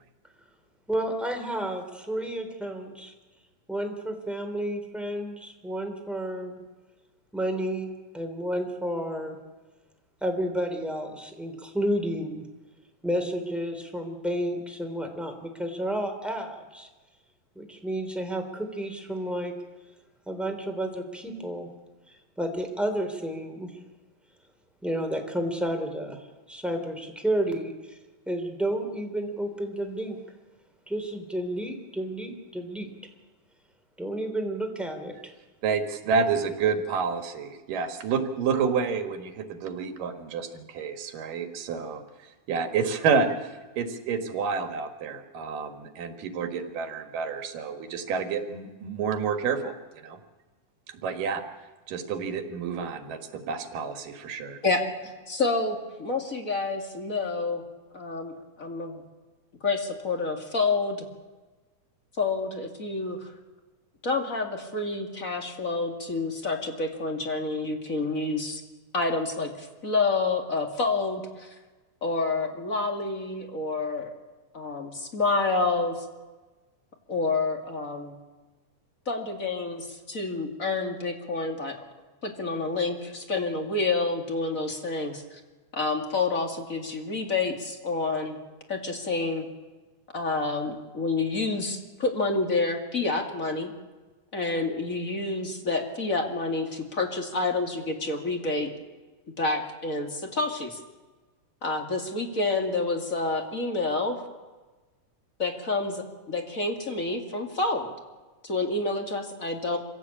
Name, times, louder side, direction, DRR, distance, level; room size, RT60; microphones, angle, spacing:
voice 1, 0.9-3.1 3.7-6.6 7.3-7.9 8.1-9.4 10.2-12.4 13.0-16.9 17.5-19.5 20.3-21.7 22.4-23.7 24.8-26.2 26.5-28.0 28.3-30.2 30.9-32.9 34.0-35.1, right 1 dB, ahead, 3 dB, 3.0 m, -31 dB
voice 2, 35.6-42.0 42.5-43.3 43.8-50.2 50.9-51.4 51.9-54.6, right 5 dB, 85° right, 7 dB, 3.4 m, -29 dB
voice 3, 54.6-57.6 57.9-59.0 59.6-61.1 62.2-63.3 64.0-68.6 68.9-71.5 72.0-74.1 74.5-76.0 77.1-78.2 79.1-81.8 82.2-85.4 85.7-88.4 88.7-89.5 90.1-93.7 94.3-98.7 99.4-100.8 101.6-104.2 105.4-107.9 108.4-109.8, left 3 dB, 25° left, 3 dB, 2.4 m, -28 dB
26.0 x 16.5 x 8.6 m, 1.2 s
omnidirectional pair, 3.7 m